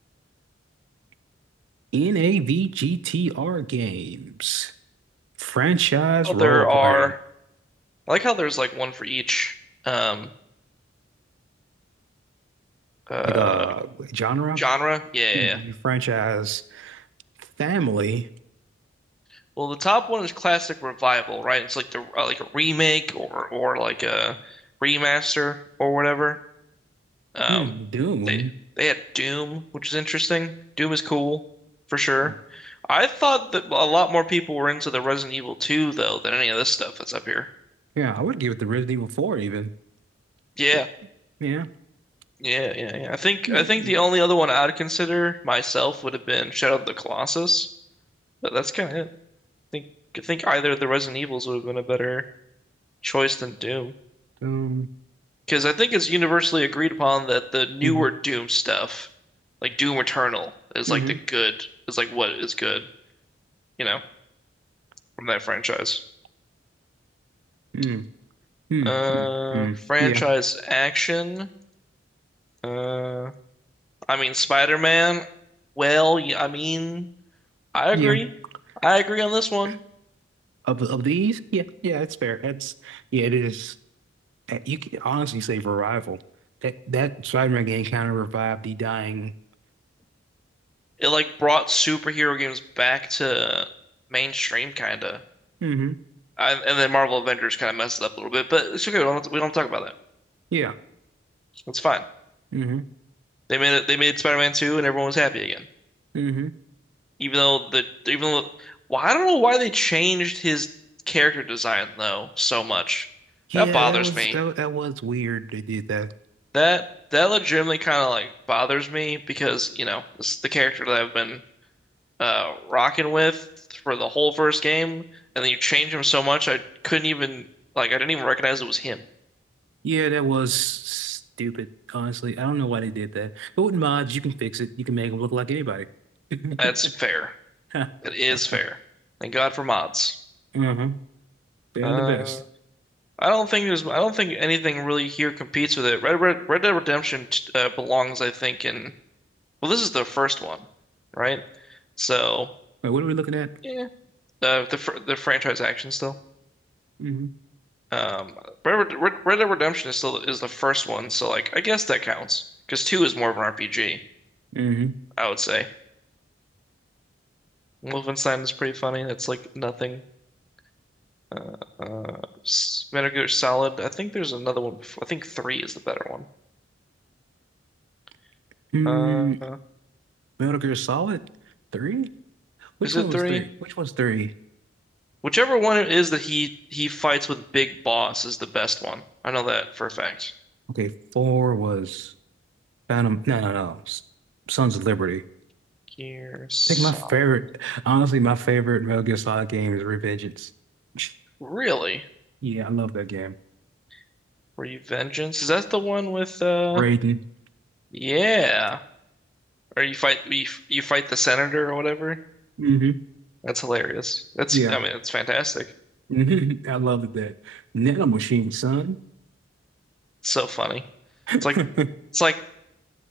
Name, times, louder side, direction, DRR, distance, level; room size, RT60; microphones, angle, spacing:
voice 1, 1.9-4.7 5.4-7.1 13.2-14.6 15.3-17.0 17.6-18.3 27.5-28.5 32.2-32.3 38.0-39.7 41.4-41.7 43.5-43.9 54.4-54.9 57.8-58.1 60.9-61.2 67.7-68.0 68.7-70.2 77.9-78.2 79.6-79.7 80.6-83.7 84.5-86.2 86.6-89.3 95.6-96.0 100.5-100.7 102.5-102.8 106.1-106.5 113.5-116.1 129.8-135.9 136.3-136.7 137.7-137.9 138.3-138.4 140.5-141.0 141.7-142.4 152.8-153.5 157.0-157.3 164.5-164.9 178.7-179.4 180.4-181.2 181.7-182.1 182.6-184.3 190.7-192.1 192.9-194.0 194.5-195.2 196.7-200.5 200.9-201.1 202.4-203.3 206.7-207.2 212.6-213.0 214.5-214.8 216.1-219.0 221.3-221.9, right 6 dB, 75° right, 17 dB, 0.4 m, -24 dB
voice 2, 6.2-7.2 8.1-9.5 9.8-10.3 13.1-13.7 14.6-15.6 19.6-26.4 27.3-27.7 28.3-28.4 28.8-30.5 30.8-31.4 31.9-37.5 40.6-40.9 42.4-47.7 48.5-49.1 49.7-49.8 50.2-52.2 53.0-53.9 55.5-59.1 59.6-62.8 63.8-64.0 65.2-66.0 68.9-71.5 72.6-73.3 74.1-75.3 75.8-77.1 77.7-78.3 78.8-79.8 91.0-93.7 94.1-95.2 96.4-99.9 101.7-102.0 103.5-105.7 107.2-110.7 111.1-113.1 113.5-114.4 116.5-116.8 117.1-121.4 122.2-123.4 123.7-125.0 125.4-127.4 127.8-129.0 136.6-137.3 138.0-138.8 139.2-140.2 141.8-142.4 143.2-148.9 149.6-150.6 151.2-151.4 152.0-152.5 153.6-153.9 154.4-156.1 157.9-158.3 158.6-162.4 162.7-164.0 165.2-165.7 167.8-170.0 171.3-176.2 178.9-179.6 182.8-183.4 185.2-190.3 196.0-196.9 201.4-202.0 204.6-206.8 207.9-208.8 209.8-212.2 213.4-215.6 220.2-220.8 221.4-221.5 222.1-222.4, equal, 5° left, 11 dB, 0.4 m, -23 dB
12.5 x 9.7 x 3.2 m, 0.78 s
head